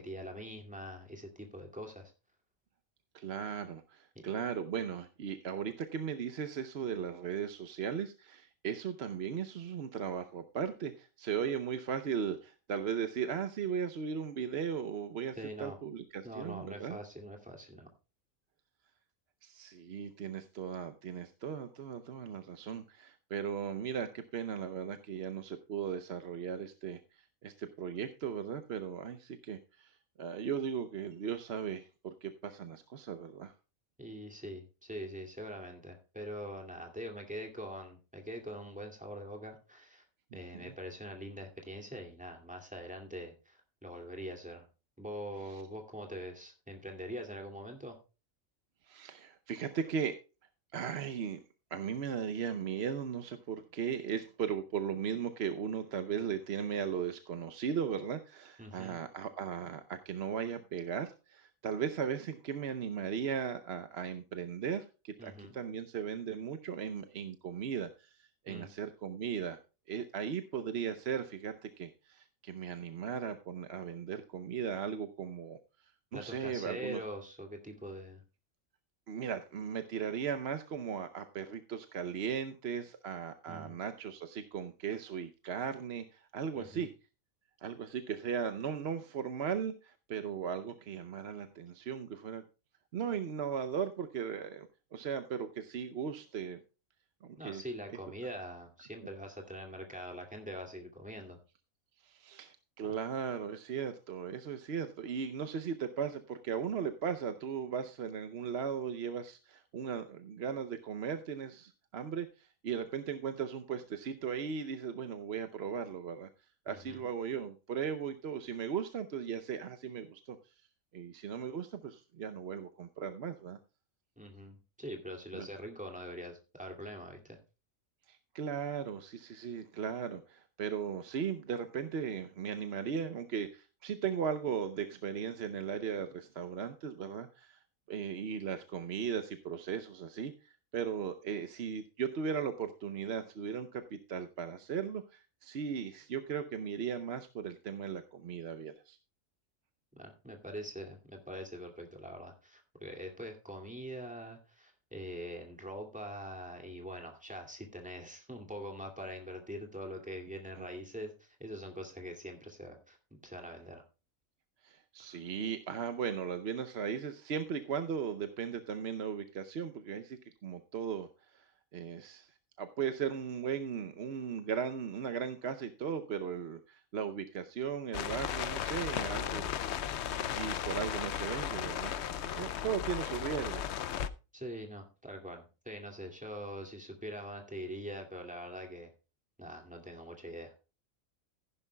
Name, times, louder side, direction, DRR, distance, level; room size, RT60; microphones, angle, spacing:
voice 1, 0.0-2.1 4.2-4.3 15.4-15.8 16.2-17.9 34.0-40.1 40.3-44.7 45.0-48.0 58.6-59.0 65.2-65.6 68.5-68.7 76.1-78.2 83.5-83.7 86.6-86.9 97.4-101.4 116.7-117.1 124.2-127.4 150.0-163.8 165.1-165.2 184.3-188.9 189.4-190.5, equal, 5° right, 3 dB, 2.3 m, -44 dB
voice 2, 3.1-17.0 19.4-33.5 40.3-40.7 45.5-45.6 48.9-50.2 50.7-51.4 51.7-69.6 69.9-75.6 76.1-77.0 79.1-86.9 87.6-92.4 92.9-96.6 97.2-97.6 102.0-116.3 116.7-120.4 120.9-123.6 125.3-125.5 128.1-137.6 137.9-149.0 160.6-160.7 164.6-172.3 172.6-179.5 180.0-183.6, right 7 dB, 55° right, 9 dB, 0.9 m, -37 dB
sound 1, 177.9-184.1, left 10 dB, 60° left, 0.8 m, -35 dB
15.0 x 11.0 x 2.2 m, 0.32 s
omnidirectional pair, 1.4 m